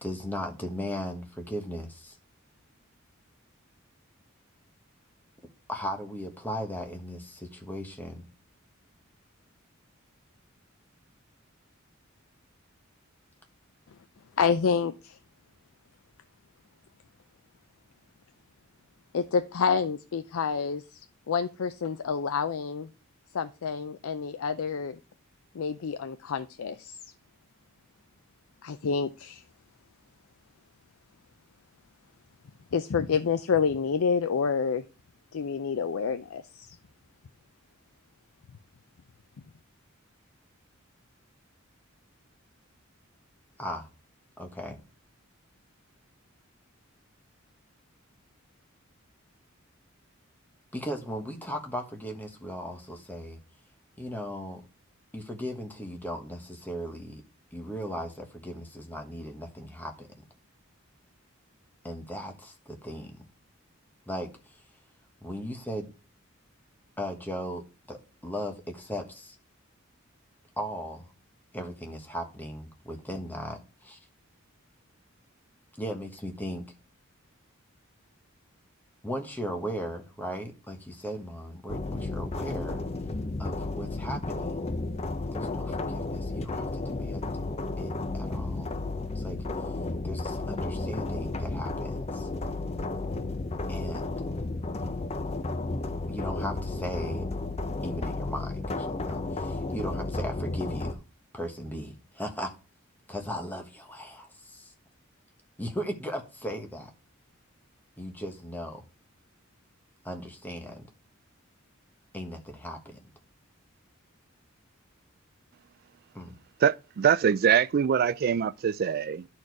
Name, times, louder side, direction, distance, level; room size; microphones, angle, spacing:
voice 1, 0.0-2.2 5.7-8.3 43.6-43.9 44.4-44.8 50.7-53.4 54.0-54.7 55.1-57.2 57.5-60.2 61.8-63.3 64.1-64.6 65.2-65.9 67.0-69.4 70.6-71.1 71.5-74.0 75.8-76.7 79.0-82.8 83.4-84.7 85.3-87.3 87.8-88.8 89.1-89.7 90.0-92.3 93.7-94.2 96.1-97.3 97.8-101.0 101.3-102.5 103.1-104.7 105.6-106.9 108.0-108.8 110.0-110.9 112.1-113.0 116.1-116.3, equal, 10° left, 1.3 m, -37 dB
voice 2, 14.4-15.2 19.1-22.9 23.3-25.0 25.5-27.0 28.6-29.4 32.7-34.8 35.3-36.7, left 6 dB, 80° left, 0.5 m, -28 dB
sound 1, 81.7-100.9, left 2 dB, 30° left, 0.6 m, -33 dB
voice 3, 116.6-119.3, right 8 dB, 45° right, 0.3 m, -23 dB
11.5 x 4.5 x 4.7 m
head